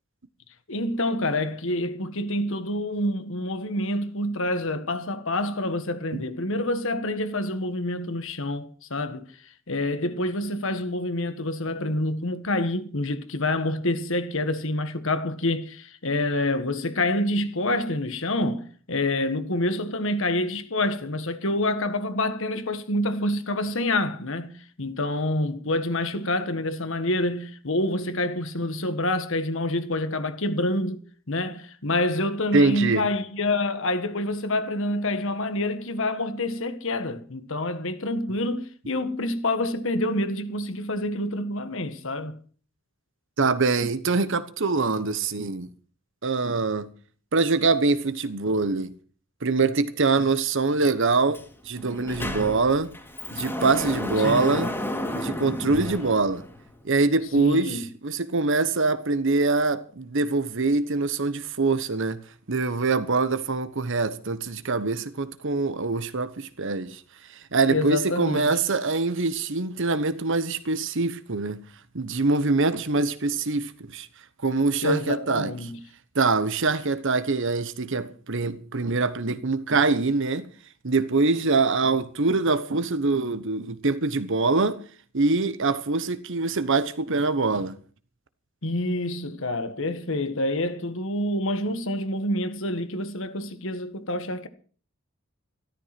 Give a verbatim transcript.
Então, cara, é que é porque tem todo um, um movimento por trás, é, passo a passo para você aprender. Primeiro você aprende a fazer um movimento no chão, sabe? É, depois você faz um movimento, você vai aprendendo como cair, um jeito que vai amortecer a queda sem machucar, porque é, você caindo de costas no chão, é, no começo eu também caía de costas, mas só que eu acabava batendo as costas com muita força e ficava sem ar, né? Então pode machucar também dessa maneira ou você cai por cima do seu braço, cair de mau jeito, pode acabar quebrando, né? Mas eu também Entendi. caía, aí depois você vai aprendendo a cair de uma maneira que vai amortecer a queda. Então é bem tranquilo e o principal é você perder o medo de conseguir fazer aquilo tranquilamente, sabe? Tá bem. Então, recapitulando, assim, para jogar bem futebol, primeiro tem que ter uma noção legal de domínio de bola, de passe de bola, Sim, de controle de bola. E aí depois sim, você começa a aprender a devolver e ter noção de força, né? Devolver a bola da forma correta, tanto de cabeça quanto com os próprios pés. Aí depois você exatamente. começa a investir em treinamento mais específico, né? De movimentos mais específicos, como o Shark Attack. Exatamente. Tá, o Shark Attack a gente tem que apre- primeiro aprender como cair, né? Depois a, a altura da força do, do, do tempo de bola e a força que você bate com o pé na bola. Isso, cara, perfeito. Aí é tudo uma junção de movimentos ali que você vai conseguir executar o Shark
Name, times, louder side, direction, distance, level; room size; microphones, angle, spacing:
voice 1, 0.7-9.3 9.7-24.5 24.8-31.0 31.3-42.4 54.2-54.7 57.3-57.8 67.7-68.5 74.8-75.8 88.6-94.5, left 1 dB, 65° left, 1.7 m, -27 dB
voice 2, 32.5-33.1 43.4-45.7 46.2-46.9 47.3-48.9 49.4-52.9 53.3-54.7 55.1-56.4 56.8-62.2 62.5-67.0 67.3-71.6 71.9-74.1 74.4-75.5 76.1-80.5 80.8-84.8 85.1-87.8, right 3 dB, 65° right, 1.1 m, -24 dB
Sliding door, 51.3-51.5 51.8-56.8, left 1 dB, 10° left, 2.5 m, -32 dB
14.0 x 13.5 x 5.9 m
head